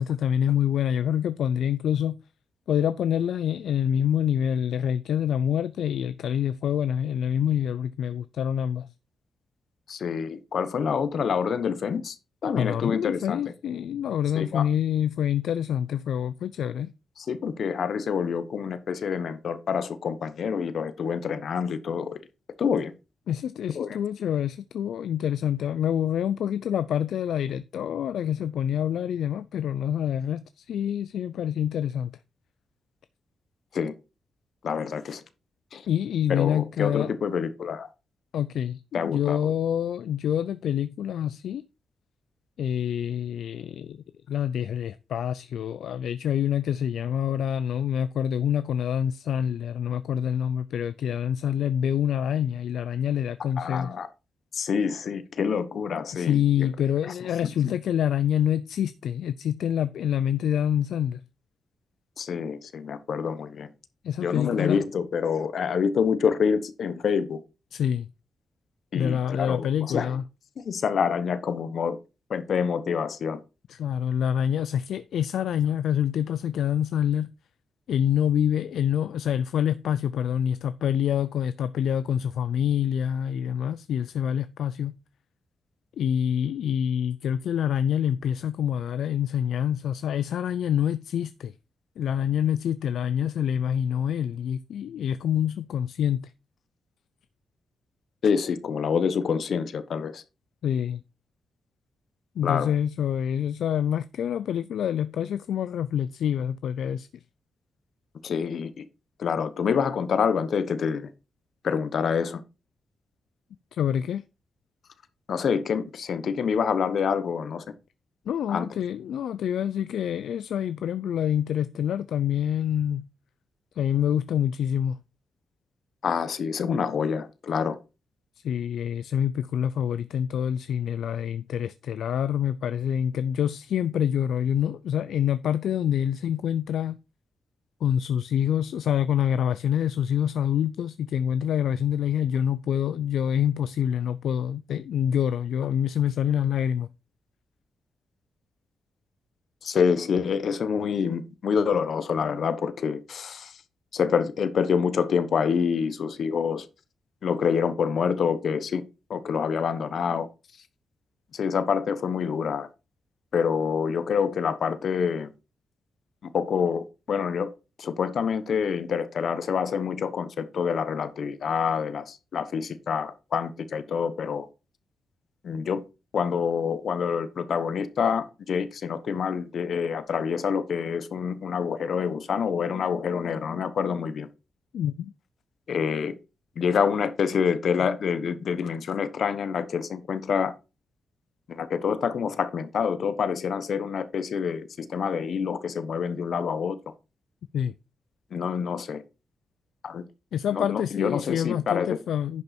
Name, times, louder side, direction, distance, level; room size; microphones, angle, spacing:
voice 1, 0.0-2.2 2.7-8.9 12.6-16.9 23.3-32.1 35.9-37.1 38.3-41.6 42.6-53.9 56.1-61.2 64.0-64.8 67.7-68.1 68.9-70.2 73.7-77.3 77.9-84.9 86.0-91.5 92.0-96.3 100.6-101.0 102.4-107.1 113.7-114.2 118.3-123.1 123.8-125.0 128.4-137.0 137.8-146.9 184.7-185.1 197.5-197.7 200.3-202.4, left 9 dB, 85° left, 0.4 m, -26 dB
voice 2, 9.9-12.2 12.4-13.5 14.3-14.6 17.2-22.2 22.6-22.9 23.7-24.0 33.7-33.9 34.6-35.2 35.7-35.9 36.3-37.9 38.9-39.5 53.6-54.1 54.5-56.7 57.0-57.1 57.4-57.7 62.2-63.7 64.2-67.4 68.9-70.2 70.6-72.0 72.3-73.4 98.2-100.2 102.4-102.7 108.2-108.8 109.2-111.1 111.6-112.4 115.3-117.6 118.5-118.7 126.0-127.8 149.6-153.6 153.9-156.7 157.2-158.8 159.1-160.3 161.3-162.7 163.3-165.3 166.2-167.5 167.8-174.5 175.4-175.8 176.1-184.3 185.7-186.1 186.5-190.5 191.5-196.8 198.3-199.0 199.8-200.0 200.5-202.0, left 6 dB, 70° left, 1.1 m, -27 dB
10.5 x 5.4 x 4.3 m
cardioid pair, 80°, 0 cm